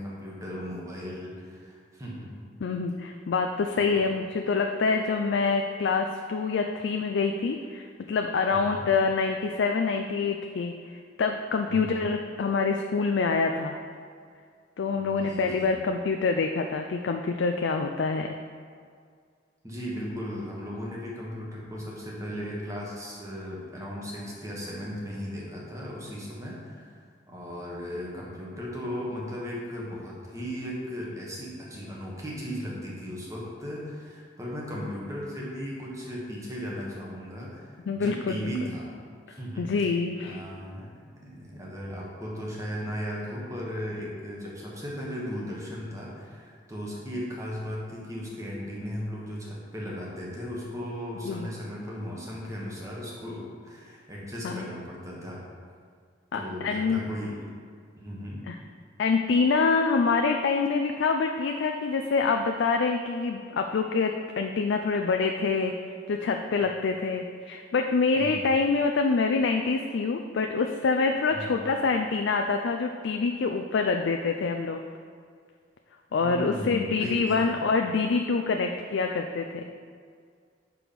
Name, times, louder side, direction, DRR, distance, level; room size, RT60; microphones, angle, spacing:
voice 1, 0.0-2.3 3.8-4.0 8.5-8.9 11.7-12.0 15.0-15.7 19.6-27.0 27.3-37.7 38.0-38.9 39.3-39.7 40.3-40.9 41.2-55.4 56.3-57.4 58.0-58.4 68.1-68.5 71.3-71.5 76.2-77.6, equal, 15° right, -4 dB, 1.3 m, -36 dB
voice 2, 2.6-10.7 11.2-13.7 14.8-18.3 37.9-38.4 39.3-40.4 51.3-51.5 54.4-54.7 56.3-57.0 58.5-58.6 59.0-74.8 76.1-79.7, left 4 dB, 75° left, 4 dB, 0.4 m, -26 dB
6.0 x 4.7 x 5.2 m, 2.1 s
head